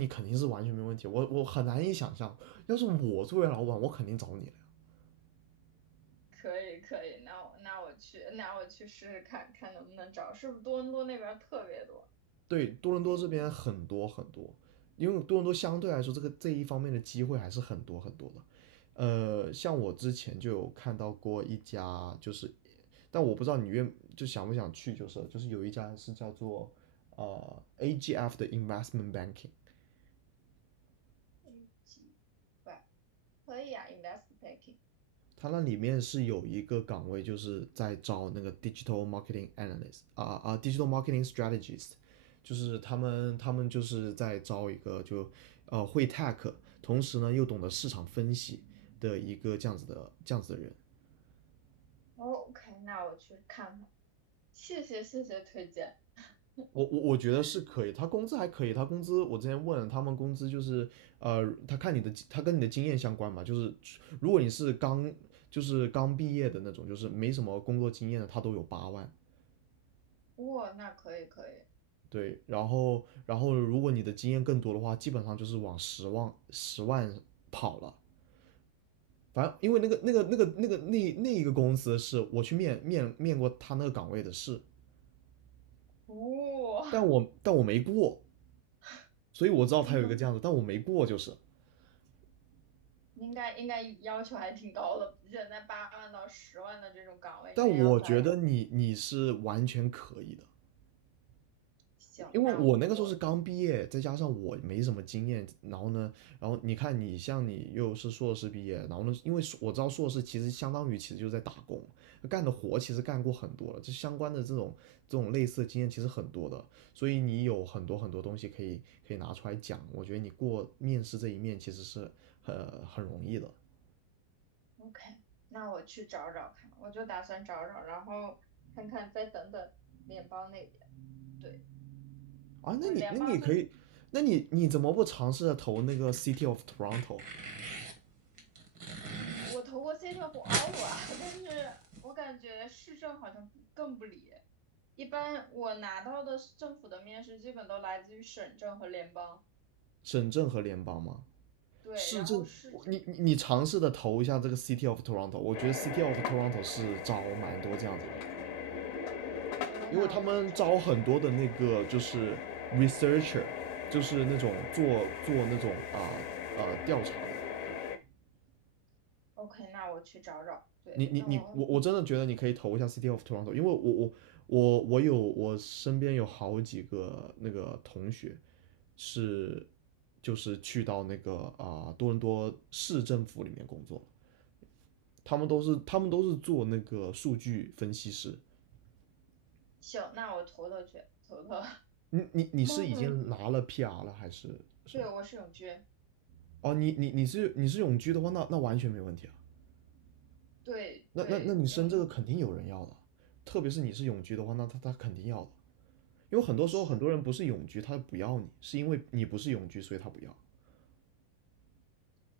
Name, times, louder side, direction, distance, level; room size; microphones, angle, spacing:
voice 1, 0.0-4.5 12.5-14.5 15.0-22.6 22.9-26.7 27.2-29.5 35.4-50.7 56.8-69.1 72.1-77.2 77.5-77.9 79.4-84.6 86.9-88.2 89.3-91.4 97.6-100.4 102.2-122.1 122.4-123.5 130.9-133.7 134.0-137.2 150.1-151.3 152.0-152.5 152.7-158.2 159.9-163.5 163.9-166.3 166.6-167.4 171.0-178.4 179.0-179.7 180.2-184.0 185.3-188.4 192.1-195.0 196.6-199.3 201.2-202.9 203.5-205.5 206.3-210.3, right 17 dB, 90° right, 2.8 m, -33 dB
voice 2, 6.3-12.1 13.1-13.2 31.4-32.1 32.7-32.8 33.5-34.7 52.2-53.9 54.5-56.7 57.4-57.5 70.4-71.6 86.1-87.0 88.8-89.1 89.8-90.1 93.2-98.2 102.1-103.1 124.8-125.2 125.5-128.4 128.8-129.7 130.1-130.7 131.4-131.6 132.7-133.6 139.1-144.4 145.0-149.4 151.8-152.8 159.7-160.2 160.5-160.8 169.4-170.6 170.9-171.7 189.8-191.0 191.3-191.8 192.6-193.2 194.9-195.8 200.7-201.9 206.7-207.0, right 7 dB, 65° right, 2.7 m, -42 dB
sound 1, 135.8-136.4 136.7-138.0 138.4-139.5 139.8-139.9 140.1-142.0, right 4 dB, 50° right, 1.4 m, -39 dB
sound 2, 155.5-168.0, left 7 dB, 75° left, 2.2 m, -40 dB
6.5 x 4.3 x 4.6 m
omnidirectional pair, 4.6 m